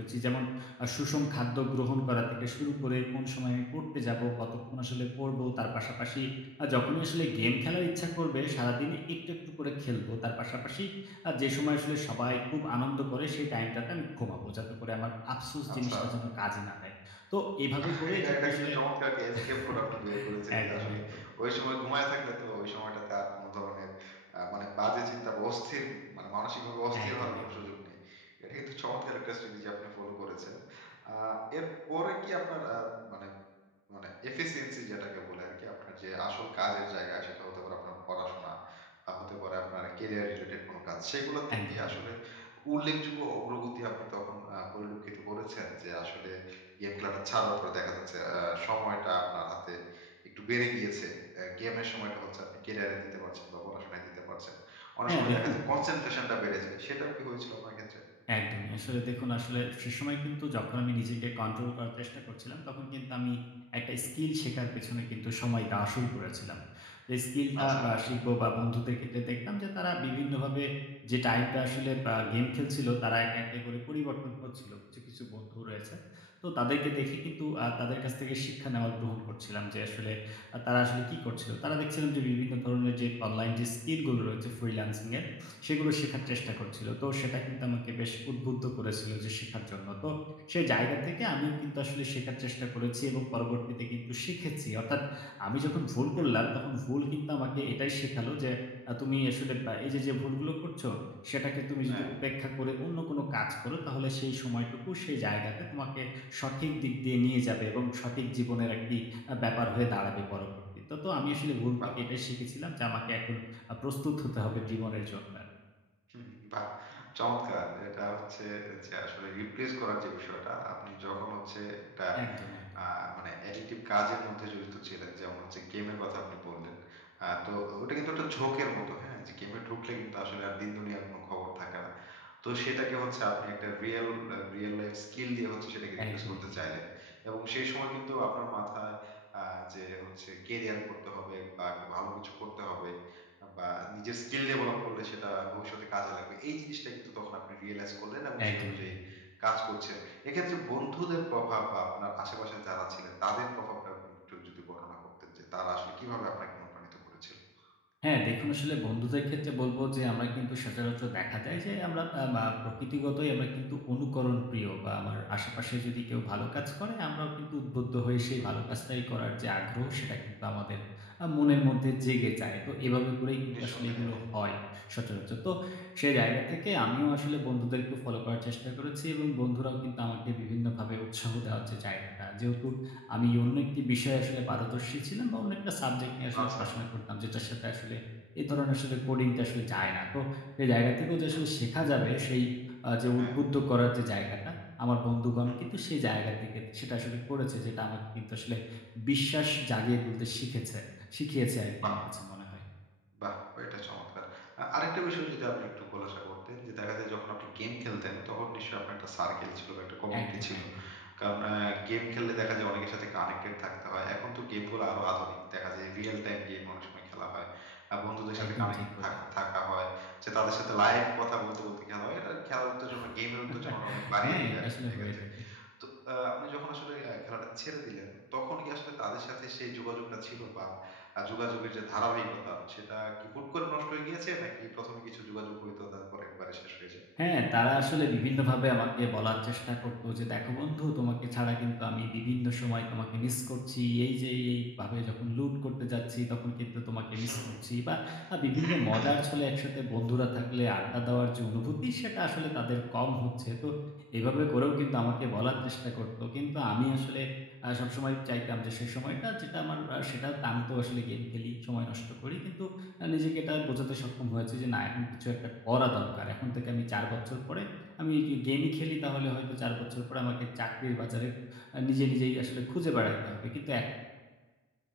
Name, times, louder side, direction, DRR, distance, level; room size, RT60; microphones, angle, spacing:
voice 1, 0.0-6.3 6.6-18.8 19.4-19.6 20.1-21.2 26.9-27.4 41.5-41.8 55.1-55.6 58.3-63.4 63.7-70.7 71.0-79.2 79.5-90.1 90.5-98.6 98.9-101.0 101.2-110.5 110.9-115.4 122.2-122.6 136.0-136.4 148.4-148.8 158.0-188.0 188.4-192.5 192.8-200.8 201.1-202.0 202.4-202.6 210.1-210.6 218.4-218.7 222.9-223.0 223.8-225.1 237.2-253.7 254.1-257.3 257.6-265.4 265.7-267.7 268.0-273.9, left 2 dB, 15° left, 2 dB, 0.3 m, -33 dB
voice 2, 15.7-16.1 17.8-33.3 33.9-57.7 67.6-67.9 86.2-86.3 96.2-96.3 101.9-102.1 111.8-111.9 116.1-142.3 142.6-156.9 157.2-157.4 173.5-174.2 183.4-183.5 186.3-186.7 191.3-191.5 193.2-193.3 195.5-195.6 201.8-202.0 203.2-228.1 228.3-237.0 247.1-247.6 248.6-249.2, right 2 dB, 50° right, 1 dB, 0.5 m, -37 dB
5.1 x 3.2 x 2.9 m, 1.2 s
head